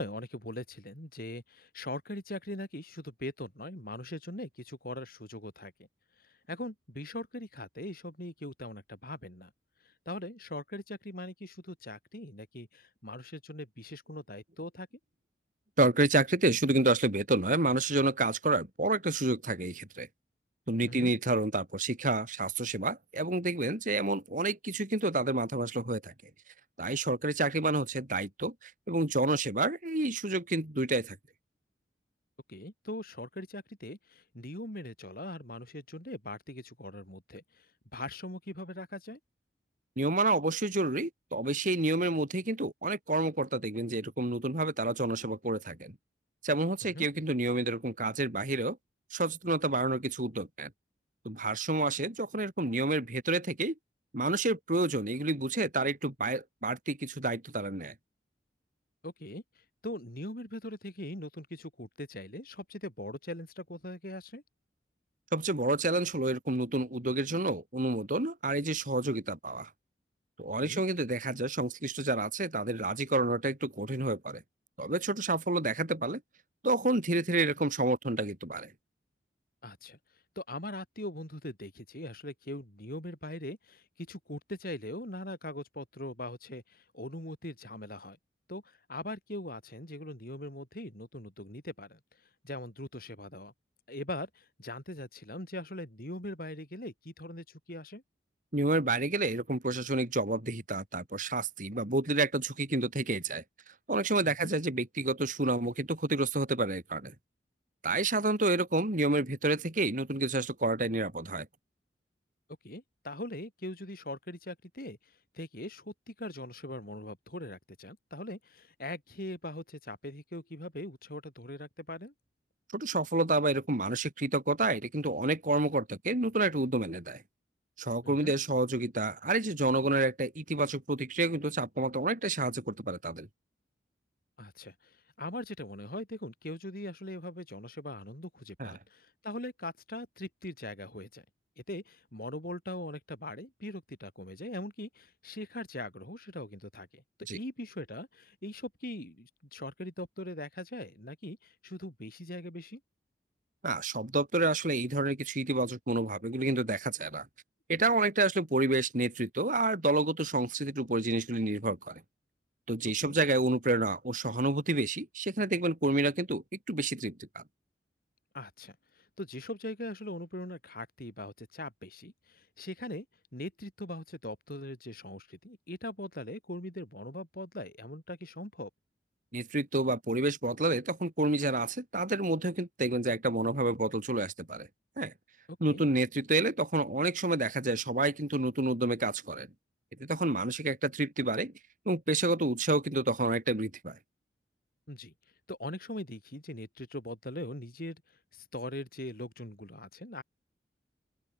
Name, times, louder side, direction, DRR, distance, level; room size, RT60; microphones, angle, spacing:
voice 1, 0.0-5.7 6.5-9.5 10.1-14.9 20.8-21.1 32.5-37.7 37.9-39.2 46.9-47.1 59.0-59.4 59.8-64.4 70.6-70.8 79.6-80.0 80.4-88.2 88.5-88.6 88.9-92.0 92.4-93.5 93.9-98.0 104.2-104.5 112.6-115.0 115.3-122.1 128.0-128.3 134.4-141.2 141.6-147.0 147.3-152.8 163.0-163.2 168.3-168.8 169.2-173.1 173.3-178.7 185.5-185.8 194.9-195.1 195.5-198.0 198.3-200.2, left 1 dB, 55° left, 7.2 m, -41 dB
voice 2, 15.8-20.1 20.7-26.1 26.8-31.2 40.0-45.9 46.4-48.8 49.1-50.7 51.2-53.7 54.1-57.9 65.3-69.7 70.4-74.4 74.8-76.2 76.6-78.7 98.5-103.4 103.9-107.1 107.8-111.5 122.7-127.2 127.8-133.3 138.6-138.7 147.3-147.4 153.6-157.3 157.7-162.0 162.7-167.4 179.3-184.7 185.0-185.1 185.6-189.5 190.0-191.5 191.9-194.0, right 2 dB, 50° right, 3.1 m, -29 dB
open air
head